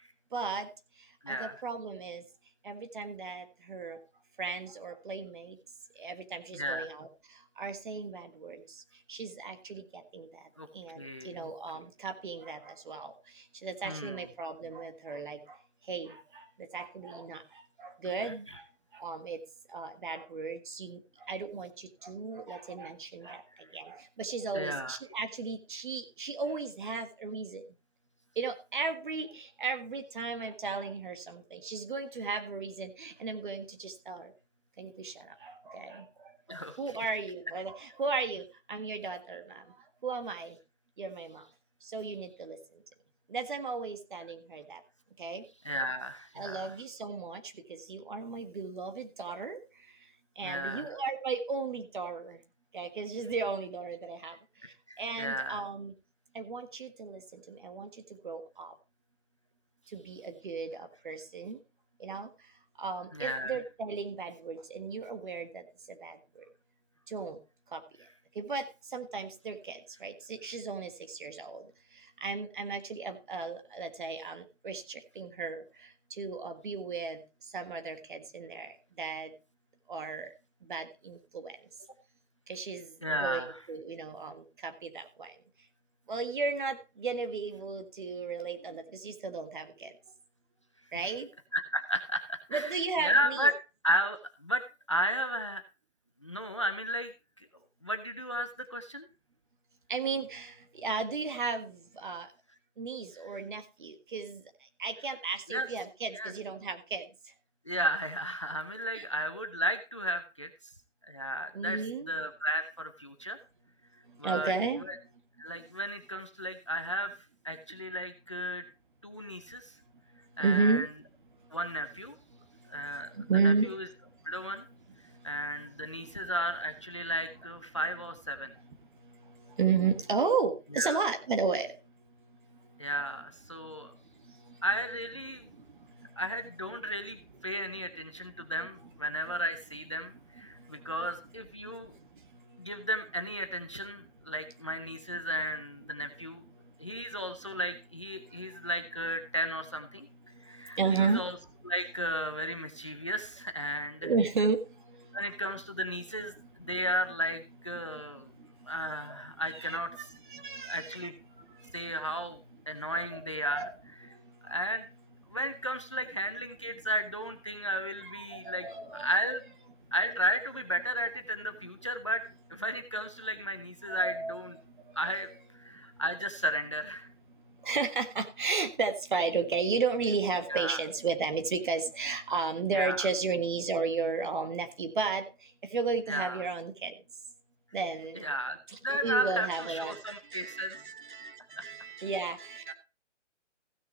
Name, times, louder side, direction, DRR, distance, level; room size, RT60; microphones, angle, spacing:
voice 1, 0.3-0.7 1.3-2.2 2.6-4.0 4.4-5.6 6.0-7.1 7.6-8.6 9.1-10.3 10.7-11.0 11.2-13.1 13.6-15.4 15.9-16.4 16.7-17.4 17.8-18.6 18.9-19.4 19.7-21.0 21.3-23.4 23.7-27.6 28.4-34.3 34.8-35.1 35.4-36.0 36.8-38.4 38.7-39.6 40.0-40.5 41.0-41.4 41.9-42.6 43.3-44.8 45.2-45.4 46.3-47.4 47.7-49.6 50.4-52.4 52.7-54.3 55.0-55.9 56.3-57.9 58.2-58.7 59.9-61.6 62.0-62.3 62.8-65.6 66.0-66.2 67.1-67.4 67.7-67.8 68.3-68.7 68.9-71.6 72.2-75.6 76.2-77.2 77.5-78.7 79.0-79.3 79.9-80.3 80.7-81.5 82.5-82.9 83.2-85.3 86.1-89.9 90.9-91.3 92.5-93.5 99.9-102.3 102.8-104.4 104.8-107.0 108.9-109.0 111.5-112.1 114.2-114.8 120.4-120.9 123.1-123.7 129.6-131.7 150.8-151.3 154.0-154.6 155.1-155.2 159.0-159.2 159.5-161.1 163.1-163.7 168.0-169.1 173.9-174.4 177.6-185.2 185.7-186.9 187.7-188.2 188.7-192.7, right 4 dB, 40° right, 7 dB, 1.6 m, -34 dB
voice 2, 1.2-1.6 6.5-6.9 10.6-10.7 11.0-11.5 13.8-14.3 18.2-18.3 24.5-25.0 36.5-36.8 45.6-46.7 50.4-51.0 54.6-55.6 63.1-63.6 83.0-83.6 91.5-93.5 93.8-95.6 96.2-97.1 97.8-99.1 105.5-105.7 106.1-106.3 107.7-110.5 111.1-111.8 112.1-113.4 114.2-114.5 114.8-115.0 115.4-117.1 117.4-118.6 119.0-119.7 120.4-120.9 121.5-122.2 122.7-123.1 123.4-123.9 124.2-124.6 125.2-128.5 130.7-131.0 132.8-133.9 134.6-135.5 136.2-142.0 142.6-146.4 146.8-150.1 150.4-151.3 151.6-154.1 155.1-156.3 156.6-158.3 158.7-160.1 160.7-161.1 161.7-162.4 162.7-163.7 164.4-164.9 165.3-168.7 168.9-169.4 169.9-174.6 175.0-175.3 175.5-177.1 180.5-180.8 182.8-183.1 186.1-186.4 188.2-190.8 191.6-191.7 192.7-192.8, equal, 25° left, 9 dB, 0.5 m, -34 dB
15.5 x 6.4 x 4.5 m, 0.30 s
hypercardioid pair, 175°, 37 cm